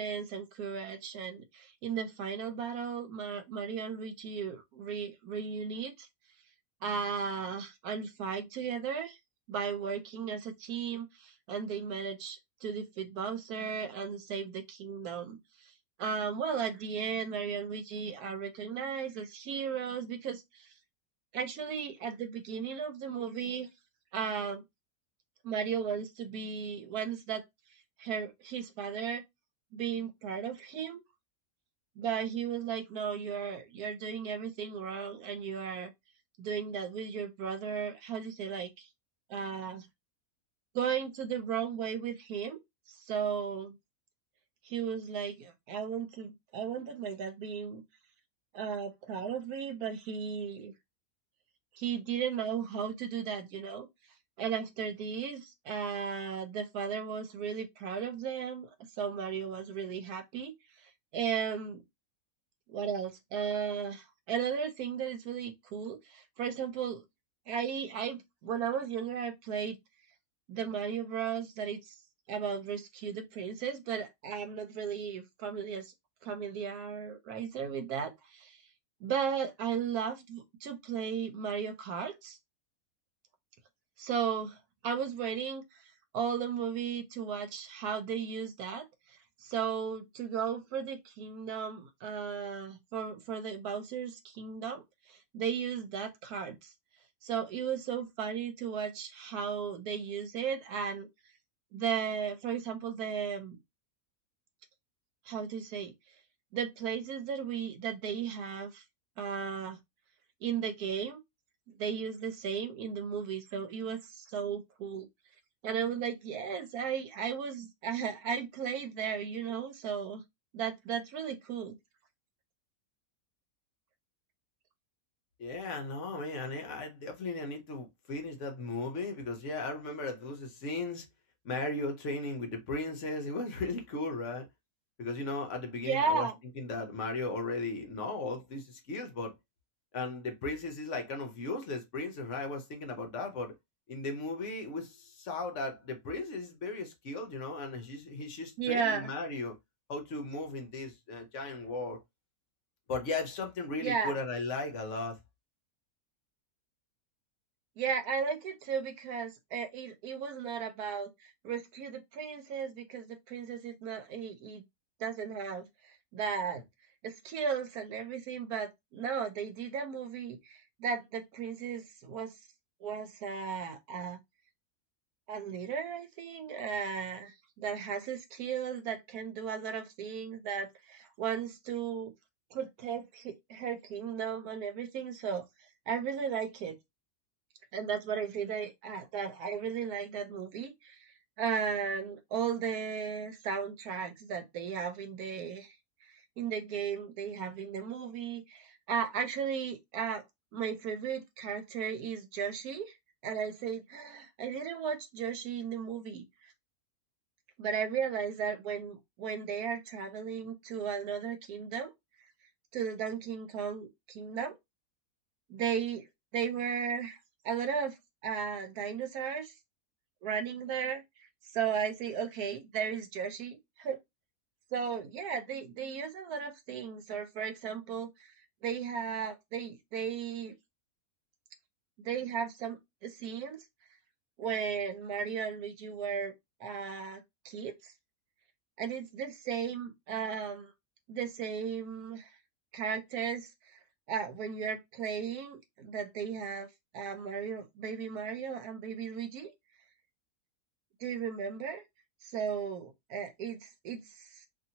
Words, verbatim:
and courage, and in the final battle, Ma- Mario and Luigi re- reunite uh, and fight together by working as a team, and they manage to defeat Bowser and save the kingdom. Um, well, at the end, Mario and Luigi are recognized as heroes because actually, at the beginning of the movie, uh, Mario wants to be wants that her his father being part of him, but he was like, "No, you're you're doing everything wrong, and you are doing that with your brother. How do you say, like, uh, going to the wrong way with him?" So he was like, "I want to, I wanted my dad being uh proud of me, but he he didn't know how to do that, you know." And after this, uh, the father was really proud of them, so Mario was really happy. And what else? Uh, another thing that is really cool. For example, I I when I was younger, I played the Mario Bros. That it's about rescue the princess, but I'm not really familiar familiarizer with that. But I loved to play Mario Kart, so I was waiting all the movie to watch how they use that. So to go for the kingdom, uh, for for the Bowser's kingdom, they use that cards. So it was so funny to watch how they use it, and the, for example, the, how to say, the places that we that they have uh in the game, they use the same in the movie, so it was so cool. And I was like, yes, i i was I played there, you know, so that that's really cool. Yeah, no, I mean, I, need, I definitely I need to finish that movie because yeah, I remember those scenes, Mario training with the princess. It was really cool, right? Because you know, at the beginning, I was Yeah, thinking that Mario already know all these skills, but and the princess is like kind of useless princess, right? I was thinking about that, but in the movie, we saw that the princess is very skilled, you know, and she's he's just training yeah, Mario how to move in this uh, giant world. But yeah, it's something really cool yeah. that I like a lot. Yeah, I like it too because uh, it it was not about rescue the princess, because the princess is not, he, he doesn't have that skills and everything. But no, they did a movie that the princess was was a a, a leader, I think, uh, that has skills, that can do a lot of things, that wants to protect hi- her kingdom and everything. So I really like it, and that's what I say that I, uh, that I really like that movie, and all the soundtracks that they have in the in the game, they have in the movie. Uh, actually, uh, my favorite character is Joshi, and I said I didn't watch Joshi in the movie, but I realized that when when they are traveling to another kingdom, to the Donkey Kong kingdom, they they were a lot of uh, dinosaurs running there. So I say, okay, there is Joshi. So yeah, they they use a lot of things. Or for example, they have they they they have some scenes when Mario and Luigi were uh kids, and it's the same um the same characters uh when you are playing, that they have uh Mario, baby Mario and baby Luigi. Do you remember? So uh, it's it's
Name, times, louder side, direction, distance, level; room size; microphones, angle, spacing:
voice 1, 0.0-6.1 6.8-9.2 9.5-15.7 16.0-20.7 21.3-23.7 24.1-24.6 25.4-27.4 28.0-29.2 29.7-31.0 32.0-35.9 36.4-38.9 39.3-39.9 40.7-42.6 42.9-43.8 44.6-47.8 48.5-50.7 51.7-53.9 54.4-58.7 59.0-60.5 61.1-61.8 62.7-67.0 67.5-69.8 70.5-72.0 72.3-75.9 76.2-78.6 79.0-82.4 84.0-84.6 84.8-88.9 89.4-96.7 97.2-101.1 101.7-103.6 105.3-105.9 106.5-108.8 109.2-109.8 110.4-111.2 111.8-115.1 115.6-120.2 120.5-121.8 135.8-136.4 148.6-149.1 153.8-154.2 157.8-164.6 165.0-166.6 167.0-172.4 172.8-174.2 175.3-182.1 182.5-185.4 185.9-186.8 187.7-195.8 196.0-200.2 200.5-202.9 203.2-206.5 207.6-211.9 212.7-214.6 215.5-216.1 216.3-217.2 217.4-218.0 218.2-219.5 220.2-224.0 224.7-228.3 228.6-230.5 232.0-233.6 234.4-236.3 236.6-237.9 238.8-240.7 241.1-242.3 242.7-243.8 244.1-246.7 246.9-249.5 251.0-251.8 252.2-254.5, right 7 dB, 85° right, 1.2 m, -35 dB
voice 2, 125.4-131.1 131.4-134.5 135.0-136.3 136.6-139.3 139.9-143.5 143.9-149.6 149.9-152.0 152.9-155.2, left 2 dB, 60° left, 1.0 m, -36 dB
2.7 x 2.7 x 2.7 m
omnidirectional pair, 1.6 m